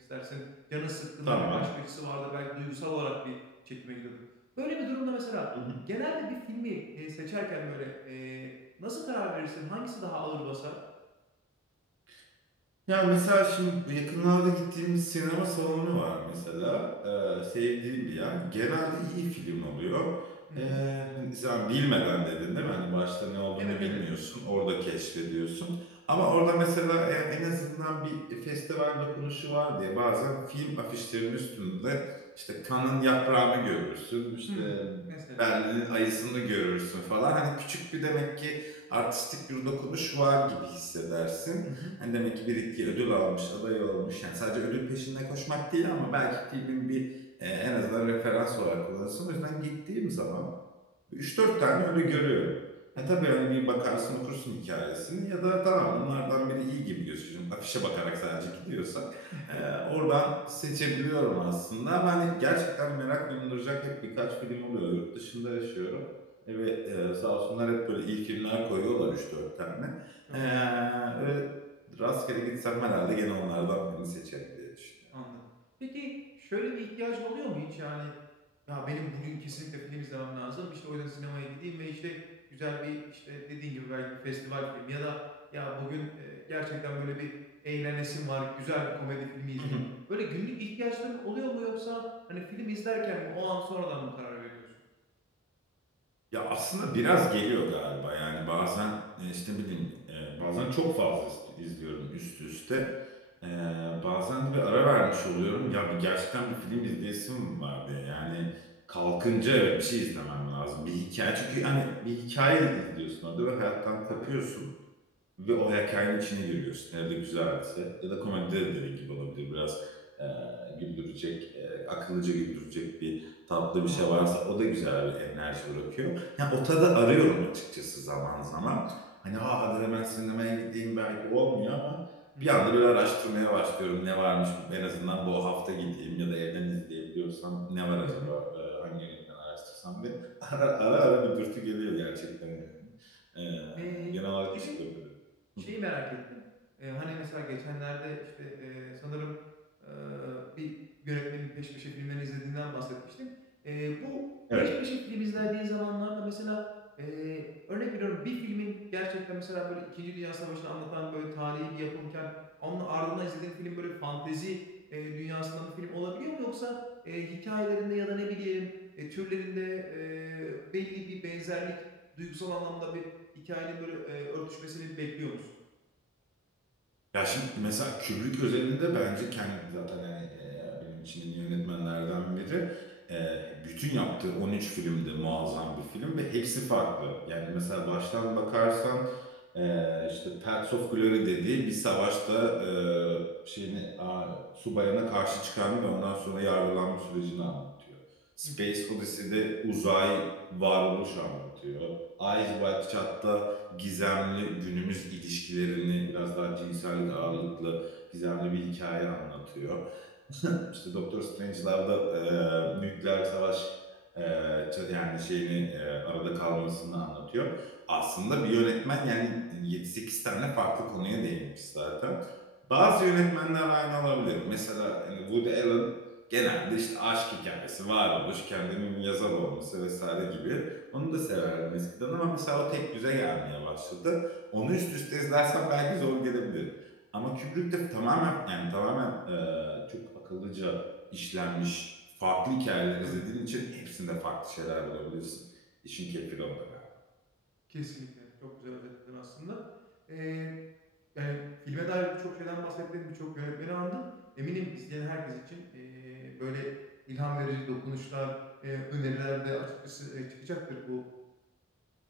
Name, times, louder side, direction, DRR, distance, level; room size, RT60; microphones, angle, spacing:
voice 1, 0.1-0.4 0.7-3.3 3.7-4.2 4.6-5.5 5.8-8.5 8.8-10.8 20.5-20.8 23.6-24.0 34.5-34.8 35.1-35.5 41.6-42.0 53.0-53.2 59.3-59.6 70.3-70.4 70.6-70.8 75.1-75.4 75.8-76.1 76.4-78.1 78.7-82.2 82.5-85.1 85.5-87.3 87.6-89.8 90.1-92.0 92.3-94.7 114.1-114.3 123.9-124.0 132.4-132.7 138.0-138.3 142.6-142.7 143.8-144.2 144.5-144.8 145.6-146.4 146.8-149.3 149.8-150.7 151.0-153.3 153.6-154.2 154.5-156.6 157.0-162.3 162.6-164.6 164.9-166.7 167.0-168.7 169.0-171.8 172.2-173.0 173.4-175.5 198.4-198.7 207.2-207.4 243.0-243.2 247.7-249.6 250.1-250.5 251.1-254.1 254.4-256.7 257.1-258.3 258.6-261.1, equal, 45° right, -1 dB, 1.0 m, -37 dB
voice 2, 1.3-1.7 5.5-5.7 12.9-25.8 26.1-32.0 32.5-35.0 35.4-47.0 47.4-50.5 51.1-52.6 53.0-66.0 66.5-69.9 70.3-71.5 71.9-74.9 89.6-89.8 96.3-102.9 103.4-108.5 108.9-114.7 115.4-128.8 129.2-132.0 132.4-140.2 140.4-142.9 143.3-145.0 145.6-145.7 154.5-154.7 177.1-182.8 183.1-189.3 189.5-198.0 198.4-200.2 200.5-201.9 202.2-203.4 203.7-207.8 208.1-213.7 214.1-222.2 222.7-225.9 226.3-230.6 230.9-236.6 237.1-240.0 240.3-240.8 241.1-241.8 242.2-245.4 245.8-246.8, right 2 dB, 75° right, 0 dB, 0.9 m, -30 dB
8.8 x 3.2 x 3.8 m, 1.1 s
head